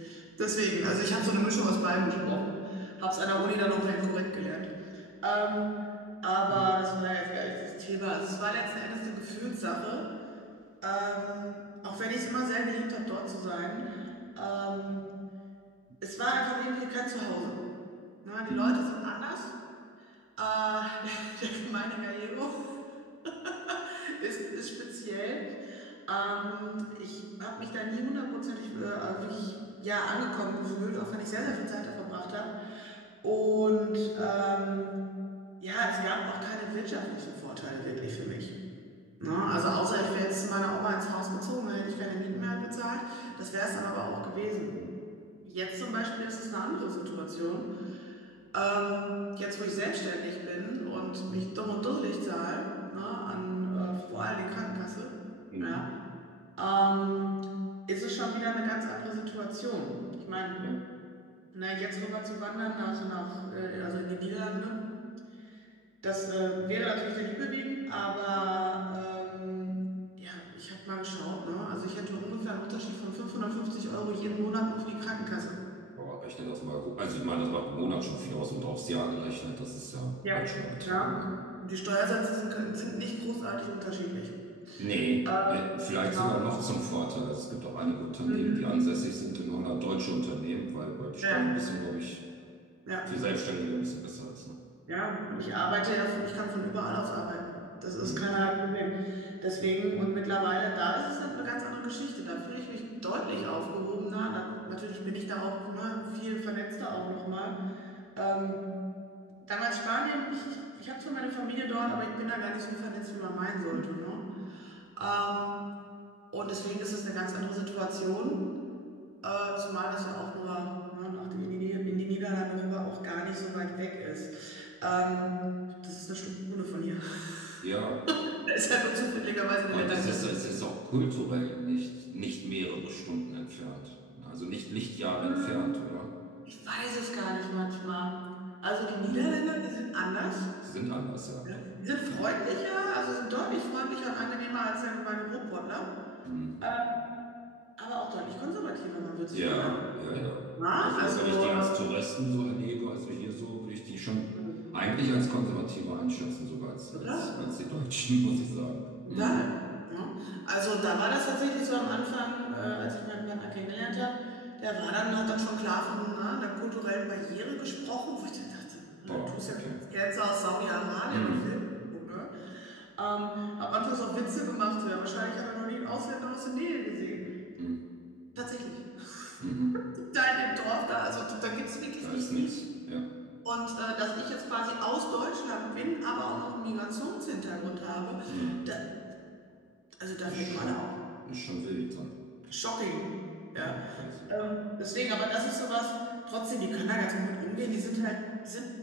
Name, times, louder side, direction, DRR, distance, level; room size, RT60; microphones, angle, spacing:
voice 1, 0.0-4.7 4.9-5.7 6.2-10.1 10.8-15.1 16.0-17.6 18.2-19.5 20.4-22.7 23.2-35.0 35.6-38.5 39.2-44.7 45.5-55.1 55.6-55.9 56.6-57.4 57.9-60.6 61.5-64.8 66.0-69.8 70.2-75.6 80.2-80.4 80.8-81.2 81.6-84.3 84.7-84.9 85.3-85.5 86.0-86.4 88.3-88.6 91.2-91.5 92.9-93.1 94.9-108.6 109.5-114.2 114.5-115.6 116.3-118.4 119.2-125.4 125.8-127.7 128.1-130.3 135.2-135.6 136.5-138.2 138.6-140.5 141.4-145.9 146.6-147.1 147.8-149.7 150.6-151.8 154.4-154.6 156.9-157.3 159.1-159.5 159.9-169.6 169.9-171.6 171.9-177.3 178.4-179.4 179.7-179.8 180.1-182.5 183.4-188.8 190.0-190.9 192.5-193.0 193.5-194.0 194.3-195.9 196.3-198.6, right 2 dB, 75° right, 0 dB, 0.8 m, -33 dB
voice 2, 18.5-18.9 31.5-31.6 44.7-44.9 55.5-56.0 60.6-60.8 76.0-81.3 84.8-92.2 93.1-94.6 98.0-98.3 113.7-113.8 127.6-128.1 129.7-136.2 139.1-139.4 140.6-141.7 142.1-142.2 146.3-146.6 149.3-150.5 150.8-154.4 154.7-159.5 169.1-169.9 171.1-171.6 177.6-177.9 179.4-179.9 182.0-183.2 188.3-188.7 190.3-190.8 191.3-192.2 192.5-192.6 193.6-194.3, right 3 dB, 40° right, 3 dB, 0.3 m, -34 dB
11.0 x 3.6 x 3.5 m, 2.2 s
head